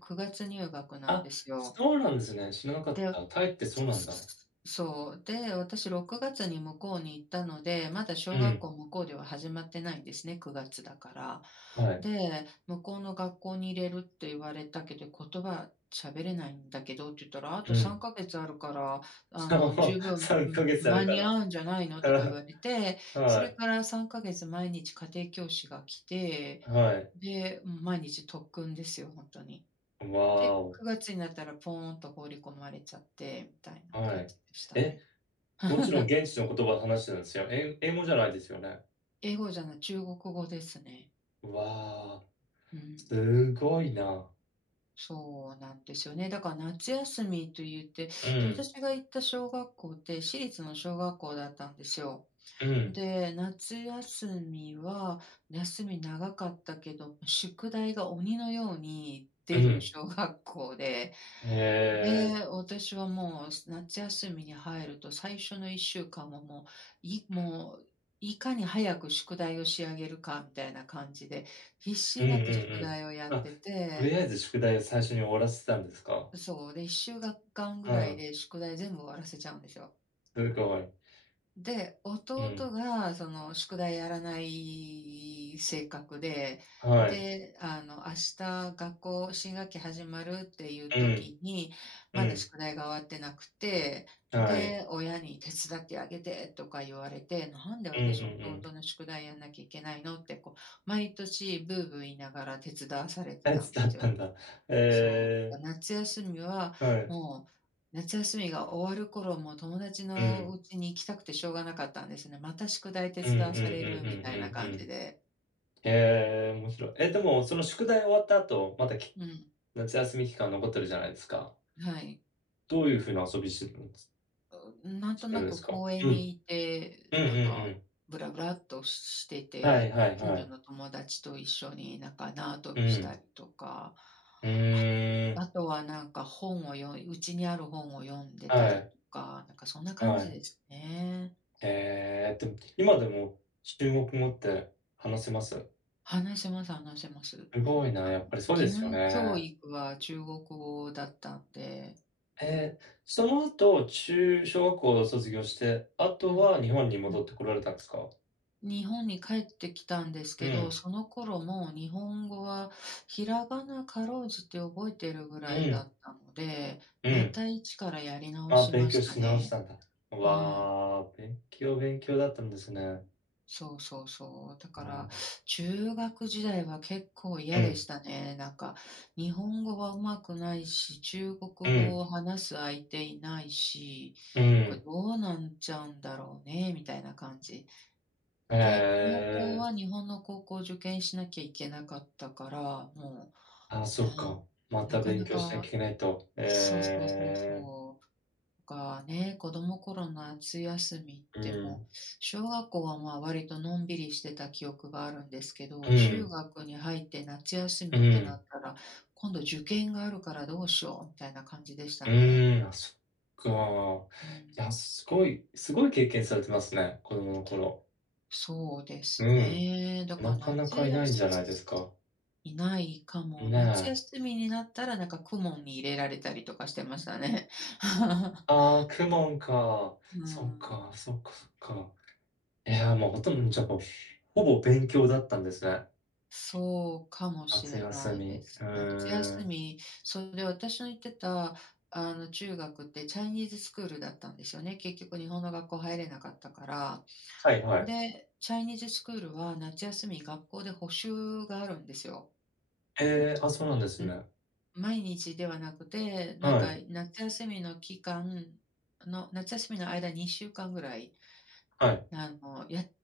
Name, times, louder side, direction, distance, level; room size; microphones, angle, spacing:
voice 1, 0.0-1.7 3.0-3.1 3.9-4.2 4.6-15.7 15.9-26.6 27.2-29.6 30.4-30.5 30.8-34.2 34.5-34.8 35.6-36.1 39.2-41.0 42.7-43.0 45.0-59.2 59.5-61.7 62.0-67.8 68.2-74.1 76.3-79.9 81.6-94.2 94.5-103.7 103.9-104.0 104.9-107.4 107.9-115.1 119.2-119.4 121.8-122.2 124.5-127.7 128.1-129.8 130.2-134.8 135.4-138.8 139.1-140.4 140.7-141.3 146.1-147.8 148.0-148.1 148.5-151.9 156.3-156.5 157.1-157.2 158.6-169.5 170.2-170.7 173.5-187.9 188.6-193.7 194.0-194.4 194.8-195.6 196.5-197.9 198.7-212.4 214.2-214.6 217.5-217.6 218.3-221.6 222.4-228.8 230.1-230.8 236.3-247.5 247.8-252.2 254.0-254.1 254.7-258.5 259.0-261.6 262.1-262.8, left 1 dB, 10° left, 0.6 m, -38 dB
voice 2, 1.8-4.2 8.3-8.6 11.8-12.0 17.7-17.9 19.5-21.3 22.0-22.3 23.2-23.5 26.7-27.0 30.0-30.7 33.9-34.3 34.7-34.9 35.7-38.8 41.4-42.2 43.1-44.2 48.2-48.6 52.6-52.9 59.5-59.8 61.4-62.3 72.2-72.9 73.3-73.4 74.0-76.3 77.9-78.1 80.4-80.9 82.4-82.6 86.8-87.2 90.9-91.2 92.1-92.4 94.3-94.7 97.9-98.6 103.4-105.5 106.8-107.1 110.2-110.5 113.2-114.8 115.8-119.1 119.8-121.5 122.7-123.9 125.3-125.5 126.0-126.2 127.1-127.7 129.6-130.4 132.8-133.1 134.4-135.4 138.5-138.8 140.0-140.3 141.6-143.3 143.8-144.6 145.0-145.6 147.5-149.4 152.4-158.1 160.4-160.7 165.5-165.8 167.0-167.3 168.5-169.7 170.1-173.0 174.8-175.1 177.5-177.7 181.6-181.9 184.3-184.8 188.5-189.6 193.7-194.4 194.7-197.6 201.3-201.8 205.8-206.2 207.9-208.3 212.0-212.9 213.4-217.7 219.2-219.5 220.2-221.8 223.4-223.9 228.5-229.9 230.3-231.9 232.7-235.8 237.7-239.4 247.4-247.9 253.0-254.2 256.4-256.7 261.8-262.0, left 1 dB, 75° left, 1.6 m, -28 dB
4.9 x 2.2 x 2.8 m
head